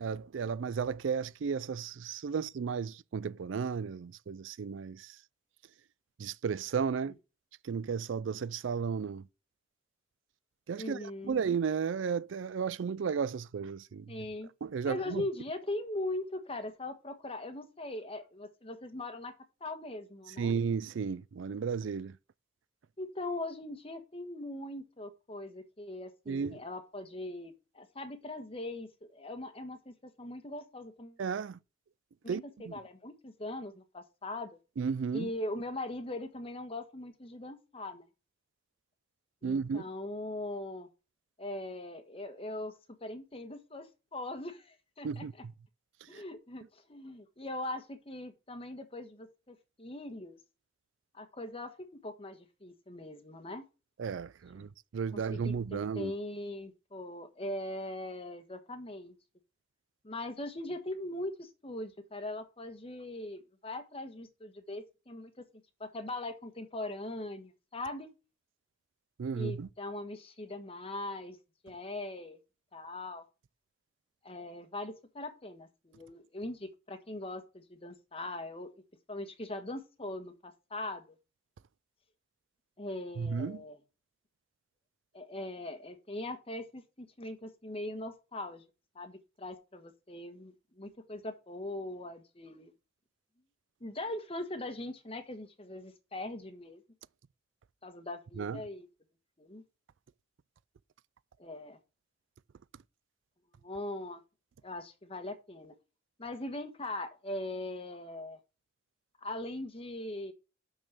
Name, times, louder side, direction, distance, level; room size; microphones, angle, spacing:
voice 1, 0.0-5.2 6.2-7.2 7.6-9.2 10.7-14.1 14.6-15.2 20.4-22.2 26.3-26.6 31.2-31.6 32.3-32.7 34.8-35.3 39.4-39.8 45.0-45.3 46.1-46.2 54.0-56.1 69.2-69.7 83.2-83.6 98.4-98.6, right 6 dB, 65° right, 0.4 m, -34 dB
voice 2, 10.8-11.4 14.1-14.5 14.8-19.3 19.6-20.5 23.0-31.2 32.2-34.5 35.1-38.0 39.4-40.9 41.4-42.7 43.0-45.3 46.1-50.4 51.1-53.6 54.5-54.6 55.1-55.5 55.9-59.1 60.0-65.3 65.8-68.1 69.3-71.4 71.6-72.4 72.7-73.2 74.2-78.7 79.1-81.0 82.8-83.8 85.1-88.6 88.9-92.7 93.8-96.8 97.8-98.9 99.4-99.6 101.4-101.8 103.6-104.2 104.6-105.7 106.2-108.4 109.2-110.3, left 1 dB, 30° left, 1.3 m, -40 dB
6.5 x 6.3 x 5.9 m
head